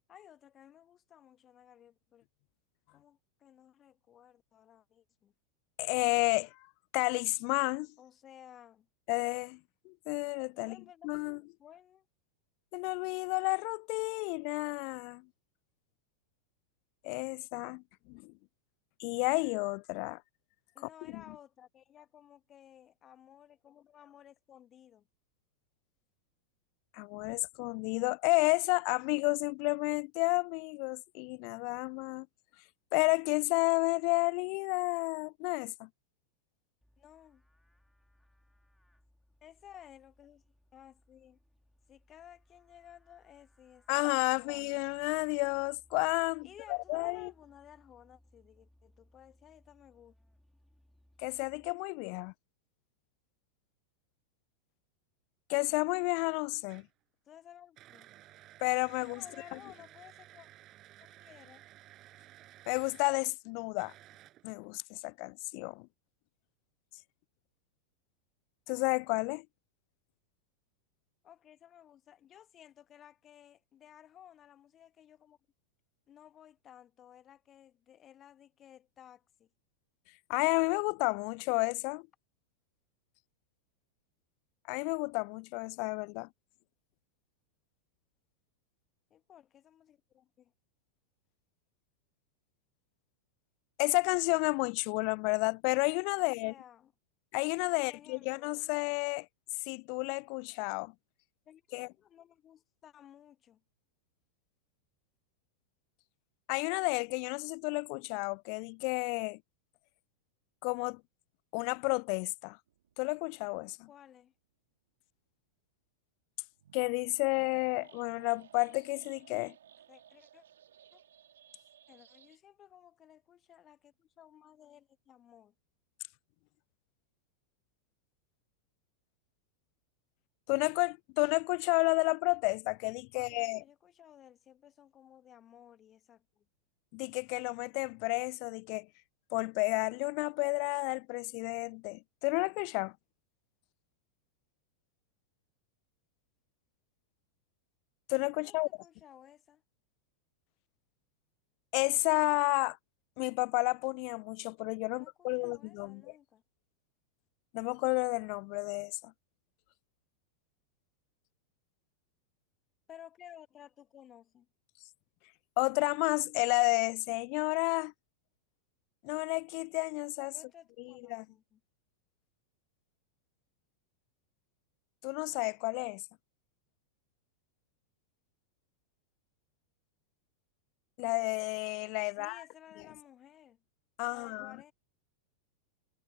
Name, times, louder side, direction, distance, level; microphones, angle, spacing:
voice 1, 0.1-2.2 2.9-5.3 8.0-8.9 10.5-12.1 20.7-25.1 37.0-37.4 39.4-40.4 40.7-41.4 41.9-44.6 46.4-50.1 57.2-58.1 59.0-60.5 61.0-61.7 71.2-75.4 76.1-79.5 89.1-90.5 96.2-96.9 97.8-98.5 101.5-103.6 113.8-114.3 119.9-120.4 120.9-121.0 121.9-125.5 133.1-136.4 148.4-149.6 154.9-156.4 162.9-164.5 170.3-171.6 182.2-183.6 184.1-184.7, left 10 dB, 30° left, 1.6 m, -56 dB
voice 2, 5.8-6.5 6.9-7.9 9.1-9.6 9.9-10.8 11.0-11.4 12.7-15.2 17.0-18.3 19.0-20.2 21.1-21.2 26.9-32.3 32.9-35.9 43.9-47.3 51.2-52.3 55.5-56.9 58.6-59.2 59.5-59.6 62.7-63.9 64.4-65.9 68.7-69.5 80.3-82.0 84.7-86.3 93.8-96.5 97.3-99.3 99.7-100.9 101.7-101.9 106.5-109.4 110.6-111.0 111.5-112.6 113.0-113.9 116.7-119.5 130.5-133.6 136.9-138.9 139.3-142.9 148.1-148.7 151.7-152.8 153.2-156.0 157.5-159.1 165.6-167.9 169.0-170.3 170.8-171.3 175.0-176.0 181.0-182.4 184.0-184.5, left 40 dB or more, 45° left, 0.3 m, -31 dB
Livestock farm animals working animals, 36.8-51.7, left 1 dB, ahead, 3.0 m, -67 dB
making juice (foreground), 56.7-57.0 57.8-63.3 63.8-64.7, right 14 dB, 35° right, 6.5 m, -56 dB
sound 1, 112.7-113.7 116.5-122.4, right 10 dB, 65° right, 3.1 m, -59 dB
figure-of-eight pair, 90°, 0 cm